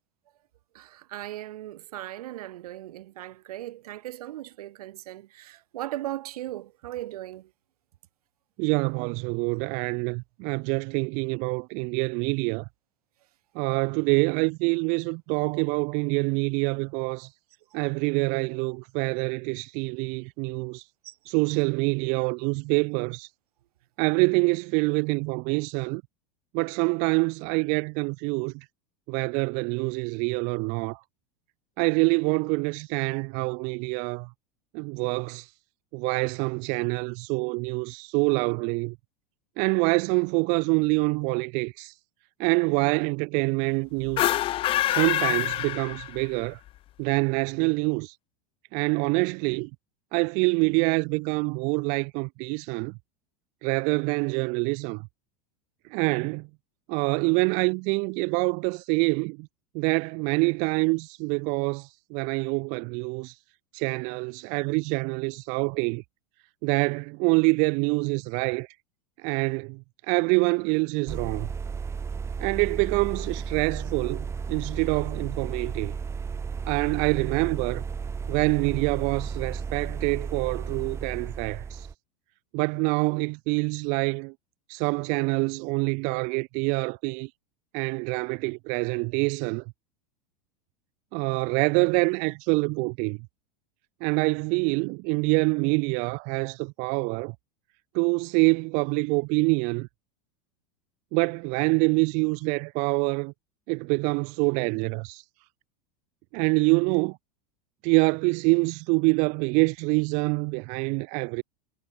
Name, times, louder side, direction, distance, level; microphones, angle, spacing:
voice 1, 0.7-7.5 21.0-21.1, right 14 dB, 90° right, 4.4 m, -38 dB
voice 2, 8.6-12.6 13.5-17.3 17.7-20.8 21.3-23.3 24.0-26.0 26.5-28.6 29.1-31.0 31.8-34.3 34.7-35.5 35.9-39.0 39.6-41.9 42.4-44.4 44.9-46.6 47.0-48.1 48.7-49.7 50.1-52.9 53.6-55.1 55.9-56.5 56.9-59.5 59.7-63.4 63.7-66.0 66.6-68.7 69.2-71.5 72.4-75.9 76.7-77.8 78.3-81.9 82.5-84.3 84.7-87.3 87.7-89.6 91.1-93.2 94.0-97.3 97.9-99.9 101.1-103.3 103.7-105.2 106.3-107.2 107.8-111.4, right 32 dB, 45° right, 0.5 m, -26 dB
sound 1, 44.1-46.4, left 14 dB, 30° left, 0.9 m, -26 dB
sound 2, 71.1-81.9, right 6 dB, 15° right, 2.2 m, -34 dB
supercardioid pair, 155°, 19 cm